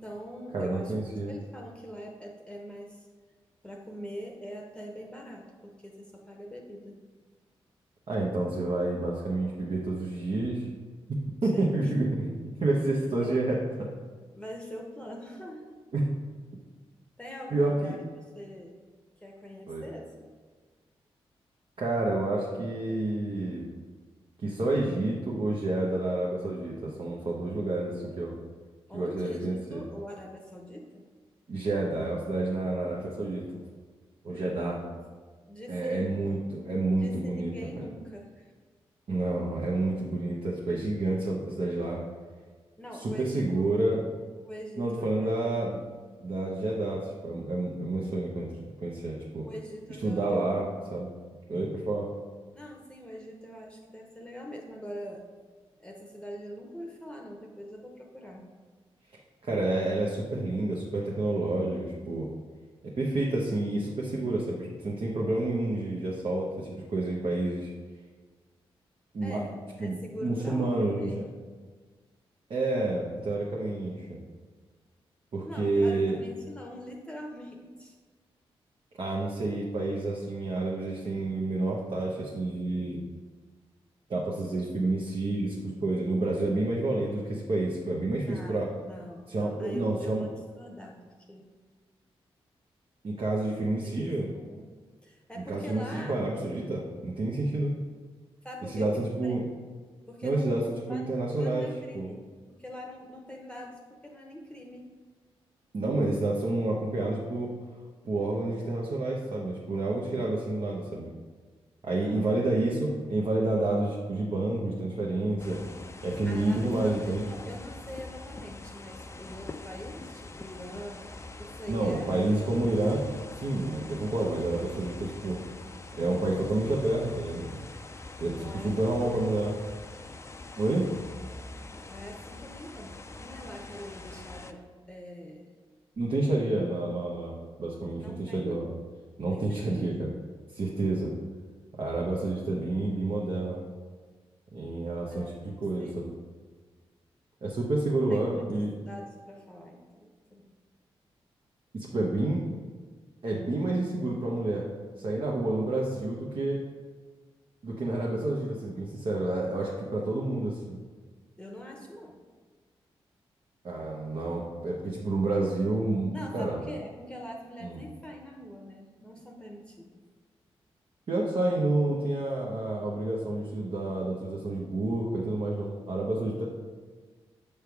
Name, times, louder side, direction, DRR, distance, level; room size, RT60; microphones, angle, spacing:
voice 1, 0.0-0.9 1.3-3.1 3.6-7.0 11.4-12.2 13.2-13.4 14.4-15.8 17.2-18.8 19.2-20.1 28.9-31.0 34.8-35.0 35.5-36.1 37.0-38.5 42.8-43.9 44.4-45.5 49.4-50.7 52.5-55.3 55.8-58.5 69.2-71.1 75.4-78.0 88.2-91.5 93.6-94.7 95.0-96.1 98.4-99.3 100.1-101.0 101.3-102.2 102.6-104.9 112.0-112.3 115.5-115.8 116.3-122.3 128.3-129.6 131.7-135.5 138.0-138.6 139.3-139.9 145.1-145.4 145.8-146.1 147.8-150.5 161.4-162.2 166.1-170.0, equal, 10° left, 0 dB, 0.8 m, -43 dB
voice 2, 0.5-1.3 8.1-10.7 11.1-12.3 12.6-13.9 15.9-16.1 17.5-18.0 19.7-19.8 21.8-23.7 24.4-28.4 28.9-29.8 31.5-33.6 34.2-34.8 35.7-37.5 39.1-42.0 43.0-44.0 44.8-45.8 46.2-49.5 50.0-51.1 51.5-52.1 59.4-62.3 62.8-67.7 69.1-69.4 69.8-71.2 72.5-74.2 75.3-76.2 79.0-83.0 84.1-88.7 89.3-90.2 93.0-94.3 95.5-97.7 98.7-99.4 100.2-101.7 101.9-102.1 105.7-107.5 108.0-111.1 111.8-115.6 116.0-117.3 121.7-123.0 123.3-125.4 125.9-127.7 128.2-129.5 130.6-130.9 136.0-138.7 139.2-140.1 140.5-141.1 141.7-143.6 144.5-146.1 147.4-148.7 151.7-152.4 153.2-154.6 155.0-156.6 157.6-160.8 163.6-166.6 167.6-167.8 171.1-176.4, right 2 dB, 55° right, -3 dB, 1.0 m, -29 dB
sound 1, 115.4-134.5, left 2 dB, 25° left, 0.5 m, -44 dB
6.9 x 3.4 x 4.6 m, 1.4 s
cardioid pair, 55°, 11 cm